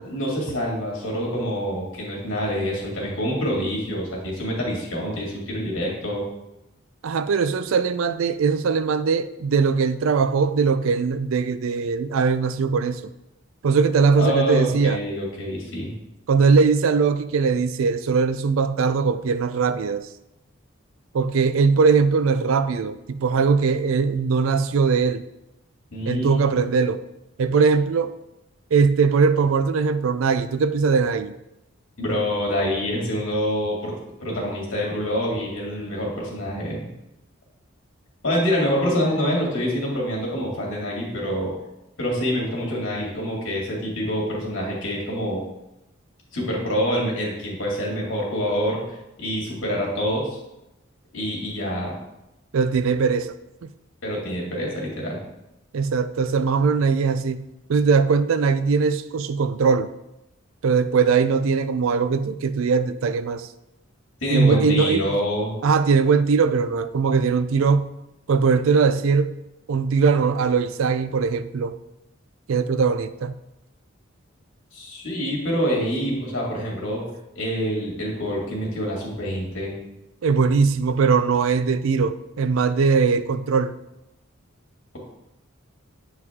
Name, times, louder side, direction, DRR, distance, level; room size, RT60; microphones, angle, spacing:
voice 1, 0.1-6.2 14.2-16.0 25.9-26.8 32.0-33.9 34.2-36.9 38.2-41.5 42.0-45.4 46.3-50.3 51.1-52.0 54.0-55.2 64.2-65.6 74.7-77.1 77.3-79.7, equal, 70° left, -3 dB, 2.4 m, -26 dB
voice 2, 7.0-13.0 13.6-15.0 16.3-20.1 21.1-25.2 26.1-27.0 27.4-28.1 28.7-31.3 52.5-53.3 53.6-53.7 55.7-59.9 60.6-63.5 64.3-65.1 65.6-67.9 68.3-69.4 69.7-71.8 72.5-73.3 80.2-83.8, right 5 dB, 75° right, 12 dB, 0.4 m, -20 dB
8.0 x 4.8 x 3.6 m, 0.91 s
head